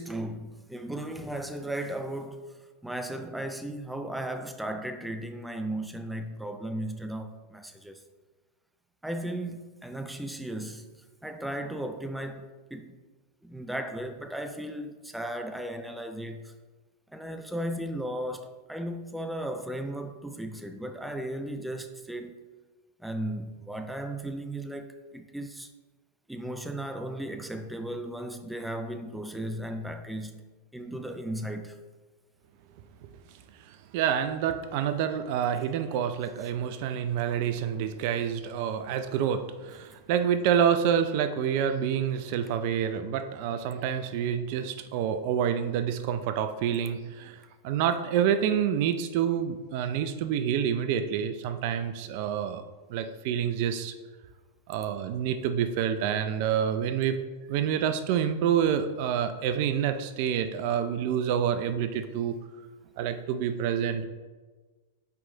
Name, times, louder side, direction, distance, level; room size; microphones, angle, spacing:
voice 1, 0.0-2.5 2.8-8.0 9.0-10.8 11.2-13.0 13.4-16.5 17.1-22.4 23.0-25.7 26.3-30.4 30.7-31.8, right 1 dB, 5° right, 0.5 m, -36 dB
voice 2, 33.6-47.4 47.6-52.6 52.9-53.9 54.7-57.2 57.5-62.4 63.0-64.1, right 8 dB, 55° right, 0.5 m, -28 dB
5.9 x 4.7 x 3.9 m
hypercardioid pair, 105°, 0 cm